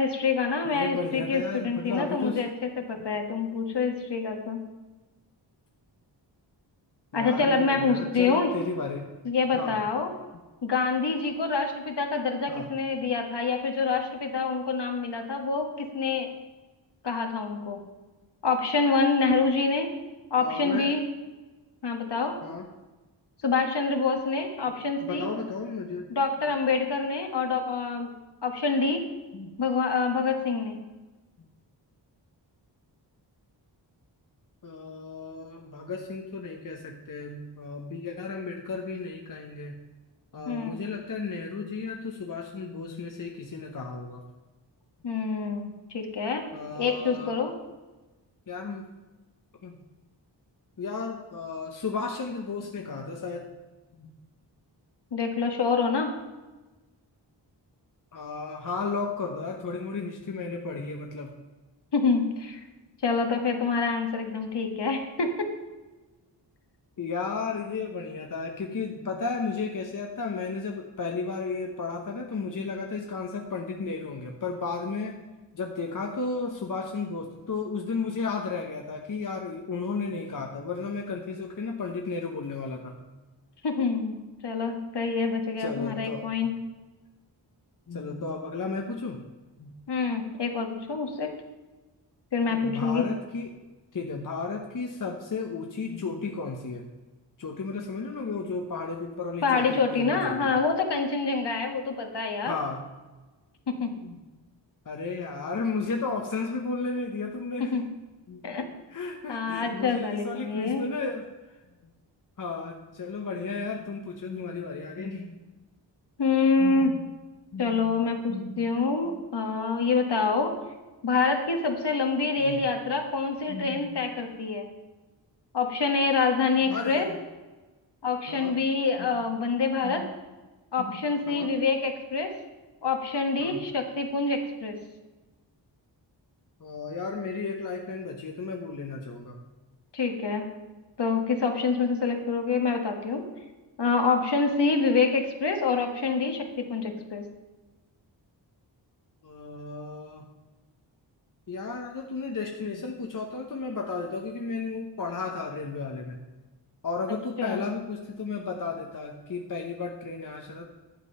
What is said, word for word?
History का ना, मैं ये हिस्ट्री बढ़िया था की यार, स्टूडेंट थी मतलब ना, तो अभी तो। मुझे अच्छे से पता है, तुम पूछो हिस्ट्री का तो। अच्छा हाँ चल, अब ये मैं बढ़िया, पूछती चल हूँ। तेरी बारी। ये हाँ। बताओ, गांधी जी को राष्ट्रपिता का दर्जा हाँ किसने दिया था, या फिर जो राष्ट्रपिता उनको नाम मिला था वो किसने कहा था उनको? ऑप्शन वन नेहरू जी ने। हाँ ऑप्शन मैं। बी, हाँ बताओ, हाँ सुभाष चंद्र बोस ने। ऑप्शन सी, बताओ बताओ मुझे। डॉक्टर अंबेडकर ने। और डॉ- अ, ऑप्शन डी, भगवा अ, भगत सिंह ने। अ, भगत सिंह तो नहीं कह सकते, बी आर अम्बेडकर भी नहीं कहेंगे। अ, मुझे हम्म। लगता है नेहरू जी या तो सुभाष चंद्र बोस में से किसी ने कहा होगा। हम्म, ठीक है, एक चूज अ, करो। यार यार अ, सुभाष चंद्र बोस ने कहा था शायद। देख लो, श्योर हो ना? अ, हाँ लॉक कर दो यार, थोड़ी मोड़ी हिस्ट्री मैंने पढ़ी है मतलब। चलो, तो फिर तुम्हारा आंसर एकदम ठीक है। यार ये बढ़िया था, क्योंकि पता है मुझे कैसे याद था, मैंने जब पहली बार ये पढ़ा था ना तो मुझे लगा था इसका आंसर पंडित नेहरू होंगे, पर बाद में जब देखा तो सुभाष चंद्र बोस, तो उस दिन मुझे याद रह गया था कि यार उन्होंने नहीं कहा था, वरना मैं कंफ्यूज होकर ना पंडित नेहरू बोलने वाला था। चलो, सही है, बच गया चलो तुम्हारा तो। एक पॉइंट। चलो तो अब अगला मैं पूछूं। हम्म, एक और पूछो मुझसे, फिर मैं पूछूंगी। भारत की, ठीक है, भारत की सबसे ऊंची चोटी कौन सी है? चोटी मतलब समझ लो ना, वो जो पहाड़ी के ऊपर वाली पहाड़ी चोटी होती चोटी है, ना? वो चोटी। हाँ, वो तो कंचनजंगा है, वो तो पता है यार। हाँ। अरे यार मुझे तो ऑप्शंस भी बोलने नहीं दिया तुमने। हाँ, अच्छा मुझे था इस वाली लेकिन क्विज ये। में ना। हाँ चलो बढ़िया है यार, तुम पूछो, तुम्हारी बारी आ गई। हम्म, चलो मैं पूछती हूँ। अ, ये बताओ, भारत की सबसे लंबी रेल यात्रा कौन सी ट्रेन तय करती है? ऑप्शन ए राजधानी अरे। एक्सप्रेस। ऑप्शन हाँ B Vande Bharat. Option C हाँ। विवेक एक्सप्रेस। ऑप्शन डी हाँ शक्तिपुंज एक्सप्रेस। अ, यार मेरी एक लाइफ लाइन बची है तो मैं वो लेना चाहूंगा। ठीक है, तो किस ऑप्शन में से सेलेक्ट करोगे, मैं बताती हूँ। ऑप्शन सी विवेक एक्सप्रेस, और ऑप्शन डी शक्तिपुंज एक्सप्रेस। अ, यार अगर तुमने डेस्टिनेशन पूछा होता तो मैं बता देता, क्योंकि मैंने वो पढ़ा था रेलवे वाले में। और अगर तू अच्छा, पहला भी पूछती तो मैं बता देता कि पहली बार ट्रेन यहाँ से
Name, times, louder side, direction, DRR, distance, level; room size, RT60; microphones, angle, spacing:
voice 1, 0.0-4.6 7.1-8.5 9.2-10.1 10.6-16.3 17.0-17.8 18.4-19.9 20.3-21.0 21.8-22.4 23.4-25.3 26.1-28.1 28.4-29.1 29.6-30.8 40.5-40.8 45.0-46.5 46.7-47.5 55.1-56.1 61.9-62.6 63.0-65.5 83.6-84.2 84.4-86.5 89.9-91.3 92.3-93.0 99.4-102.5 103.7-104.0 107.6-107.8 108.4-108.7 109.3-110.8 116.2-116.9 117.6-120.6 121.0-124.7 125.5-127.1 128.0-130.1 130.7-132.4 132.8-134.8 139.9-140.5 141.0-143.2 143.8-147.2 157.4-157.6, left 4 dB, 65° left, 4 dB, 1.6 m, -26 dB
voice 2, 0.6-2.4 7.1-9.1 9.5-9.8 12.5-12.7 20.4-21.0 22.4-22.7 25.1-26.1 29.3-29.6 34.6-39.7 40.3-44.2 46.5-47.3 48.5-48.9 49.6-49.8 50.8-53.5 54.0-54.1 58.1-61.3 67.0-75.2 75.5-82.9 85.6-86.3 87.9-89.2 89.6-89.7 92.5-93.6 93.9-96.9 97.4-100.5 102.5-102.8 104.0-104.2 104.8-107.8 108.3-108.6 108.9-111.3 112.4-115.4 116.6-117.0 117.5-117.9 118.3-118.6 122.4-122.6 123.5-123.9 126.6-127.2 128.3-128.6 129.0-129.1 129.8-130.1 130.8-131.0 131.3-131.5 133.4-133.6 136.6-139.4 149.2-150.3 151.5-156.2 156.8-160.7, left 4 dB, 45° left, 2 dB, 1.0 m, -34 dB
11.5 x 7.6 x 5.5 m, 1.2 s
wide cardioid pair, 105°, 44 cm